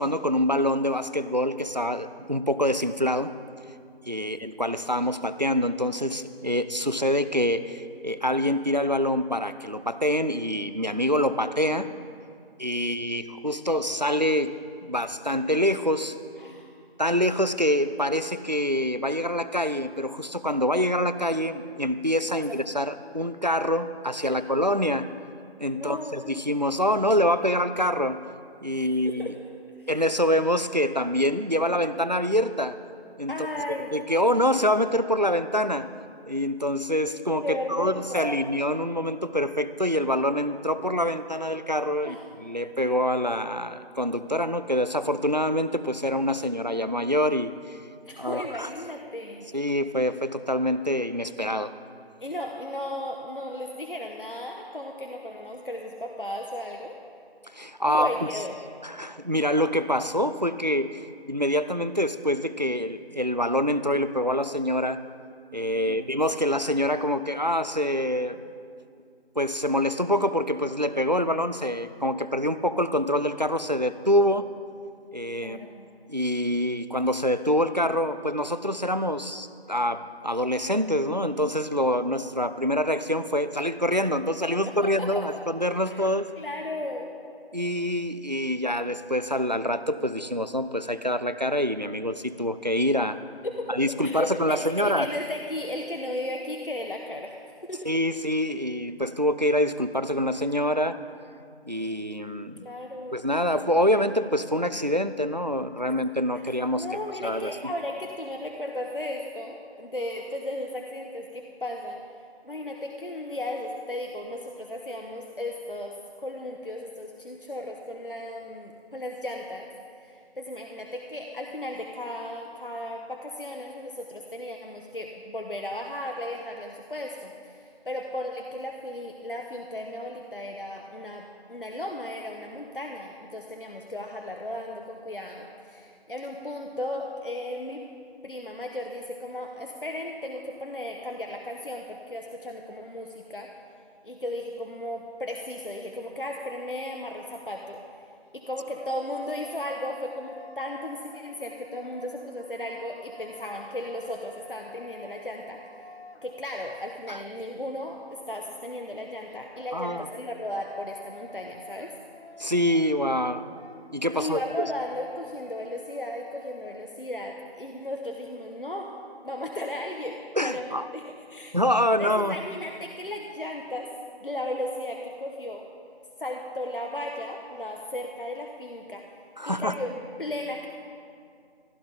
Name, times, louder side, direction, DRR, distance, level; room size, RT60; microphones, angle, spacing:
voice 1, 0.0-3.3 4.1-11.9 12.6-16.1 17.0-25.1 25.6-28.2 28.6-29.3 29.9-32.8 33.2-33.5 33.9-35.9 36.3-47.8 48.2-48.7 49.5-51.7 57.5-58.1 58.8-65.0 65.5-68.4 69.4-74.5 75.1-75.7 76.1-86.3 87.5-93.2 93.7-95.1 97.8-101.0 101.7-102.7 103.1-106.9 107.2-107.7 157.1-157.2 159.7-160.1 162.4-163.5 163.9-164.4 170.4-170.9 171.5-172.4 179.4-179.8, left 1 dB, 45° right, 13 dB, 0.4 m, -25 dB
voice 2, 16.4-16.7 22.3-22.6 24.3-24.4 25.7-26.2 28.7-29.3 29.8-29.9 33.3-33.9 37.4-38.4 42.0-42.2 48.1-49.5 52.2-57.0 57.9-58.5 65.7-66.1 75.4-75.9 84.5-85.3 85.8-86.1 86.4-87.1 93.4-97.3 97.7-97.8 102.6-103.2 106.4-112.0 112.4-119.7 120.0-137.8 138.2-143.5 144.0-147.8 148.3-155.6 156.2-161.9 164.1-168.9 169.2-171.0 171.3-171.5 172.0-173.9 174.2-175.6 176.2-179.0 179.6-180.7, left 1 dB, 55° left, 2 dB, 1.1 m, -35 dB
sound 1, 148.2-156.9 159.2-166.9, left 2 dB, 75° left, 1.3 m, -50 dB
15.5 x 11.0 x 5.2 m, 2.3 s
figure-of-eight pair, 175°, 32 cm